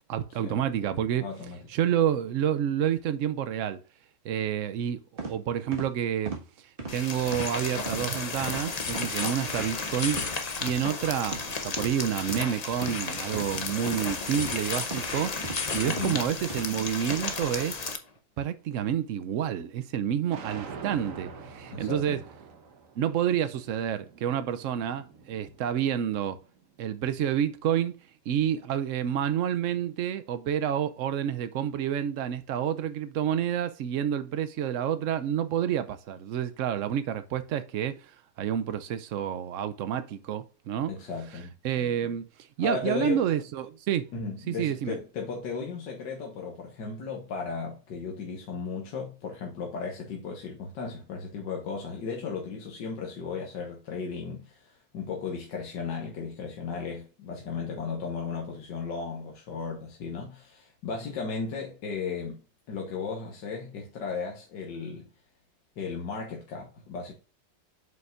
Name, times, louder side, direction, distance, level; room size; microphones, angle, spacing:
voice 1, 0.1-1.2 1.7-3.8 4.2-6.4 6.9-10.2 10.6-17.8 18.4-22.2 23.0-26.4 26.8-28.0 28.3-38.1 38.4-40.9 41.6-42.2 42.6-44.1 44.5-45.0, right 9 dB, 80° right, 0.6 m, -29 dB
voice 2, 1.2-1.6 15.8-16.2 21.7-22.2 40.9-41.5 42.6-43.3 44.1-62.4 62.7-65.1 65.8-67.1, left 5 dB, 75° left, 1.8 m, -35 dB
sound 1, 5.2-5.3 5.7-5.9 6.3-6.4 6.8-7.0 7.3-7.5 7.8-8.0 8.4-8.6 8.9-9.2 9.5-9.7 10.1-10.3 10.7-10.8 11.3-11.5 11.8-11.9 12.3-12.4 12.8-13.0 13.3-13.5 13.9-14.0 14.4-14.5 14.9-15.1 15.4-15.6 16.0-16.1 16.5-16.7 17.0-17.2, right 3 dB, 30° right, 1.6 m, -36 dB
sound 2, 6.9-18.0, left 4 dB, 45° left, 0.5 m, -33 dB
sound 3, 20.3-26.5, right 5 dB, 55° right, 1.2 m, -45 dB
7.8 x 5.5 x 2.5 m
omnidirectional pair, 2.0 m